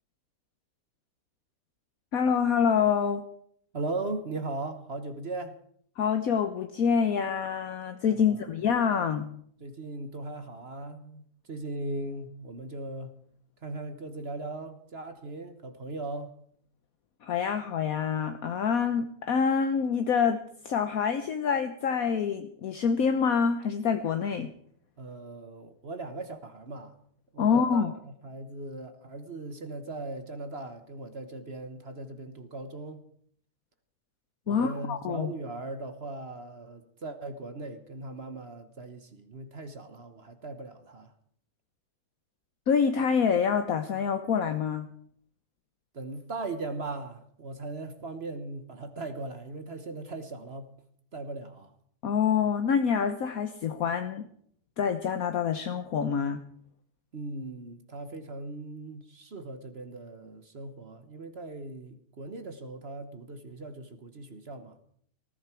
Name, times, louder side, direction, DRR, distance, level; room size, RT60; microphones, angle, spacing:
voice 1, 2.1-3.2 6.0-9.3 17.2-24.5 27.4-27.9 34.5-35.3 42.7-44.9 52.0-54.2 54.8-56.4, left 6 dB, 65° left, 8 dB, 1.3 m, -26 dB
voice 2, 3.7-5.6 8.1-8.5 9.6-13.1 13.6-16.3 25.0-26.9 27.3-33.0 34.5-41.1 45.9-50.7 51.1-51.7 57.1-64.8, right 2 dB, 40° right, 9 dB, 1.4 m, -39 dB
19.0 x 15.0 x 4.6 m, 0.63 s
omnidirectional pair, 1.7 m